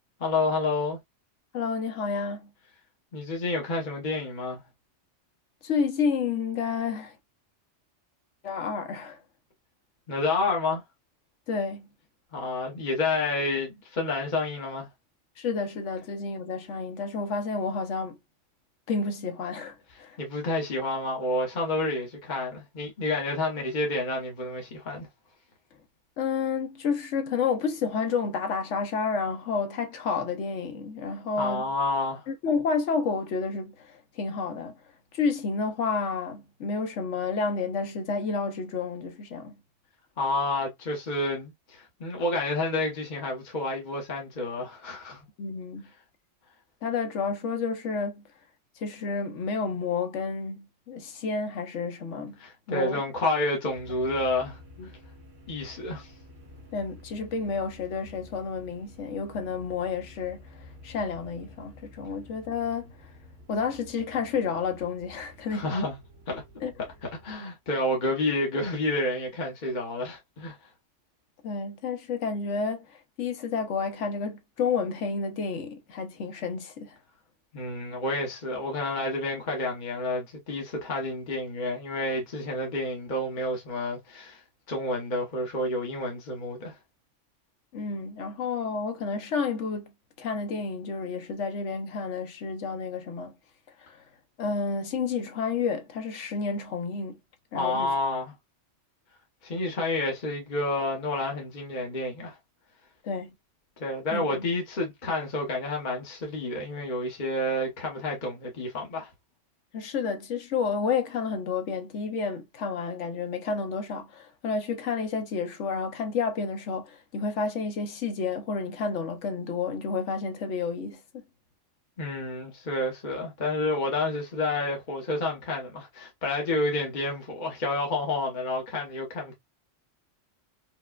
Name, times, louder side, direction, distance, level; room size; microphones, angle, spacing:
voice 1, 0.2-1.0 3.1-4.6 10.1-10.8 12.3-14.9 20.2-25.1 31.4-32.2 40.2-45.2 52.4-54.9 55.5-56.1 65.5-66.0 66.3-66.4 67.2-70.5 77.5-84.4 84.7-86.8 97.5-98.3 99.4-102.4 103.8-109.1 122.0-129.3, left 2 dB, 40° left, 1.1 m, -29 dB
voice 2, 1.5-2.5 5.6-7.2 8.4-9.2 11.5-11.9 15.4-18.2 18.9-20.2 26.2-31.7 32.3-34.8 35.1-39.5 45.4-45.8 46.8-48.2 48.8-52.3 52.7-53.0 54.8-54.9 56.7-62.9 63.5-65.7 66.6-66.7 71.4-77.0 87.7-89.9 90.2-93.3 93.8-94.0 94.4-97.2 97.5-97.9 103.0-103.3 104.1-104.5 109.7-121.2, left 5 dB, 75° left, 1.1 m, -30 dB
sound 1, 53.7-67.3, left 2 dB, 80° right, 1.8 m, -50 dB
4.8 x 2.2 x 2.3 m
omnidirectional pair, 1.3 m